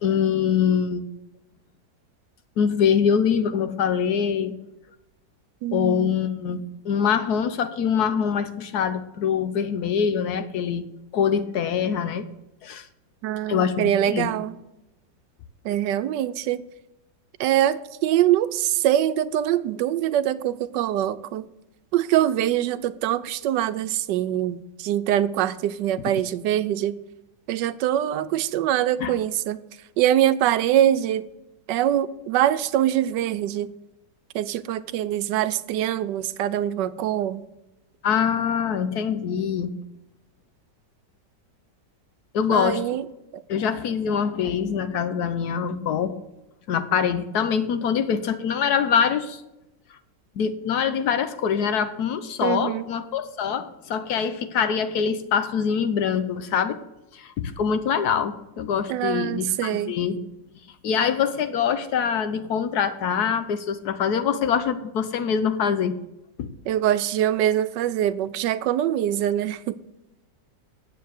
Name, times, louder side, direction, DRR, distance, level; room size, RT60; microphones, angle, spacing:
voice 1, 0.0-1.0 2.6-4.6 5.7-10.9 11.1-12.3 12.6-12.8 13.5-14.3 29.0-29.1 38.0-39.8 42.3-42.8 43.5-46.2 46.7-49.4 50.4-56.8 57.1-60.2 60.8-66.0 66.4-66.5, left 7 dB, 65° left, 10 dB, 1.2 m, -24 dB
voice 2, 5.6-6.2 13.2-14.6 15.6-16.6 17.4-21.5 21.9-27.0 27.5-29.6 30.0-31.2 31.7-33.7 34.3-37.4 42.5-43.0 43.3-43.4 52.4-52.8 58.9-59.9 66.7-69.8, right 11 dB, 80° right, 12 dB, 1.2 m, -23 dB
9.1 x 7.6 x 6.5 m, 0.92 s
omnidirectional pair, 1.9 m